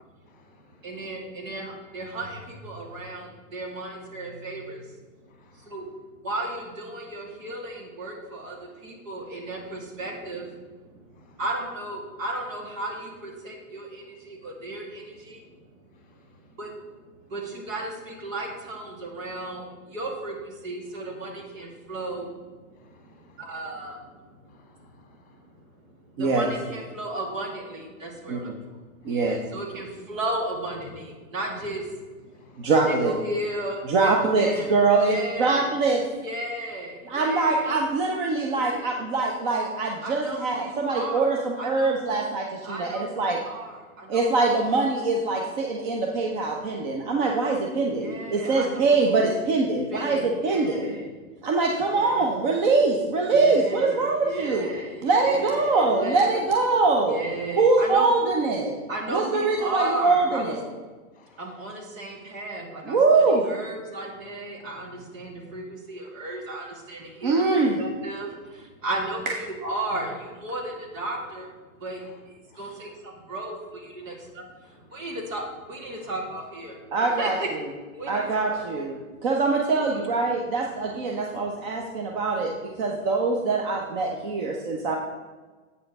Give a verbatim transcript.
and they're, and they're, they're hunting people around their monetary favors. So while you're doing your healing work for other people in that perspective, I don't know, I don't know how you protect your energy or their energy, but but you gotta speak light tones around your frequency so the money can flow. Uh, the yes. money can flow abundantly. That's where I'm looking for. Yes. So it can flow abundantly, not just droplets. Droplets, girl. Yeah. Droplets. Yeah. I'm like, I'm literally like, I'm like, like, I just I had somebody order some herbs last night to Sheena, and it's like, it's like the money is like sitting in the PayPal pending. I'm like, why is it pending? It says paid, but it's pending. Why is it pending? I'm like, come on, release, release. What is wrong with you? Let it go, let it go. Who's holding it? What's the reason why you're holding it? I'm on the same path. Like I study herbs like that. I understand the frequency of herbs. I understand the healing perspective. I know who you are. You're more than the doctor, but it's gonna take some growth for you to next time. We need to talk. We need to talk about here. I got you. I got you. Cause I'm gonna tell you, right? That's again. That's why I was asking about it, because those that I've met here since I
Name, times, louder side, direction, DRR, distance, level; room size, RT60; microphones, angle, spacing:
voice 1, 0.2-1.1 3.8-3.9 5.2-5.8 9.2-9.3 11.1-11.4 15.9-16.5 22.7-23.5 24.5-25.4 29.0-29.2 32.3-32.7 61.1-61.7 72.0-73.0 74.0-74.1 74.6-75.1 75.9-76.1, left 5 dB, 20° left, 2 dB, 1.1 m, -61 dB
voice 2, 0.8-4.8 5.7-5.8 6.2-8.6 8.8-10.5 11.4-15.4 16.6-16.7 17.3-22.3 23.4-24.0 26.2-28.5 29.1-31.8 32.9-34.7 35.0-35.7 36.2-37.7 38.6-39.0 40.0-41.9 42.6-44.4 44.7-45.0 48.0-49.3 49.9-51.1 51.9-52.3 53.3-56.3 57.1-58.1 58.9-60.6 61.4-67.4 67.8-71.5 71.8-72.0 72.6-74.4 74.9-75.4 75.7-76.8 77.2-77.7 77.9-78.9 79.7-79.8, right 1 dB, 70° right, 0 dB, 2.5 m, -34 dB
voice 3, 29.0-29.4 32.6-33.1 33.9-36.0 37.1-43.4 44.1-51.0 51.4-54.7 55.0-57.2 57.6-58.7 59.1-60.6 62.8-63.4 67.2-67.8 76.9-77.4 78.1-82.5 82.8-85.0, right 3 dB, 35° right, 1 dB, 0.7 m, -23 dB
8.1 x 5.6 x 5.3 m, 1.3 s
hypercardioid pair, 155°, 42 cm